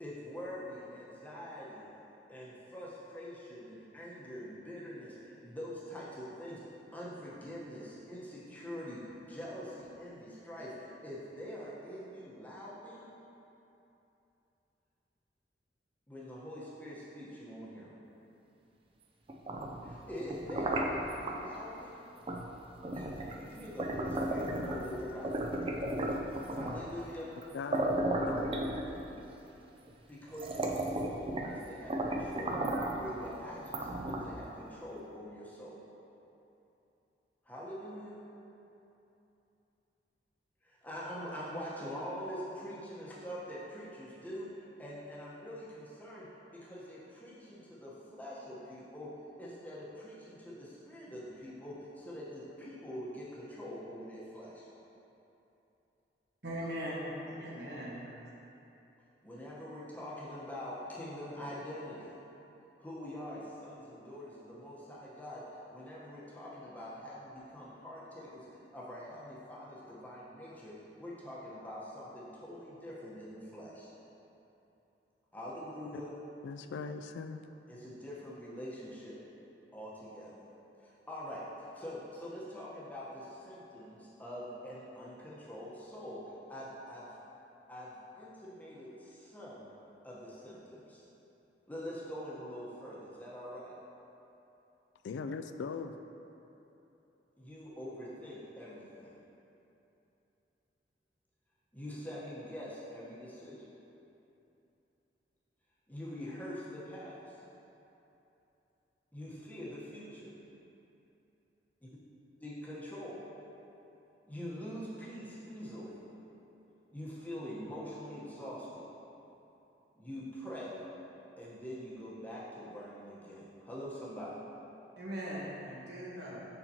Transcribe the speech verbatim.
If worry, anxiety, and frustration, anger, bitterness, those types of things, unforgiveness, insecurity, jealousy, envy, strife, if they are in you loudly, when the Holy Spirit speaks, you won't hear them. If they are loudly, and you feel the Holy Spirit, hallelujah, God. Because they have control over your soul. Hallelujah. I'm, I'm watching all this preaching and stuff that preachers do, and, and I'm really concerned because they're preaching to the flesh of people instead of preaching to the spirit of the people so that the people will get control over their flesh. Amen. Amen. Whenever we're talking about kingdom identity, who we are as sons and daughters of the Most High God, whenever we're talking about having become partakers of our Heavenly Father's divine nature, we're talking about something totally different than the flesh. Hallelujah. That's right, son. It's a different relationship altogether. All right, so so let's talk about the symptoms of an uncontrolled soul. I've, I've I've intimated some of the symptoms. Let's go in a little further. Is that all right? Yeah, let's go. You overthink everything. You second guess every decision. You rehearse the past. You fear the future. You seek control. You lose peace easily. You feel emotionally exhausted. You pray, and then you go back to worrying again. Hello, somebody. Amen.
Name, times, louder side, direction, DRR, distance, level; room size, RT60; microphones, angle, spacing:
voice 1, 0.0-2.0 2.3-6.6 6.9-9.0 9.3-13.1 16.1-17.9 19.8-22.0 22.9-25.3 26.5-27.3 30.1-32.7 32.9-35.8 37.4-38.2 40.6-44.5 44.8-49.1 49.4-54.7 59.2-62.1 62.8-65.4 65.7-68.5 68.7-70.7 71.0-73.9 75.3-76.1 77.7-79.1 79.7-80.3 80.8-86.2 86.5-87.1 87.7-89.7 90.0-91.0 91.7-93.7 97.4-99.1 101.7-103.7 105.9-107.2 109.1-110.3 111.8-111.9 112.4-113.2 114.3-116.0 116.9-118.8 119.9-120.8 121.4-124.3, equal, 10° left, -7 dB, 1.0 m, -44 dB
bubbles with straw, 19.3-21.4 22.3-22.5 22.8-24.9 25.2-26.9 27.4-27.5 27.7-29.2 29.9-30.0 30.3-31.6 31.9-33.0 33.6-34.4, right 1 dB, 30° right, 0.4 m, -34 dB
voice 2, 27.5-28.5 76.4-77.5 95.0-96.0, left 4 dB, 85° left, 8 dB, 0.3 m, -40 dB
voice 3, 56.4-58.2 125.0-126.5, equal, 65° right, -6 dB, 1.3 m, -40 dB
6.8 x 5.8 x 2.9 m, 2.9 s
head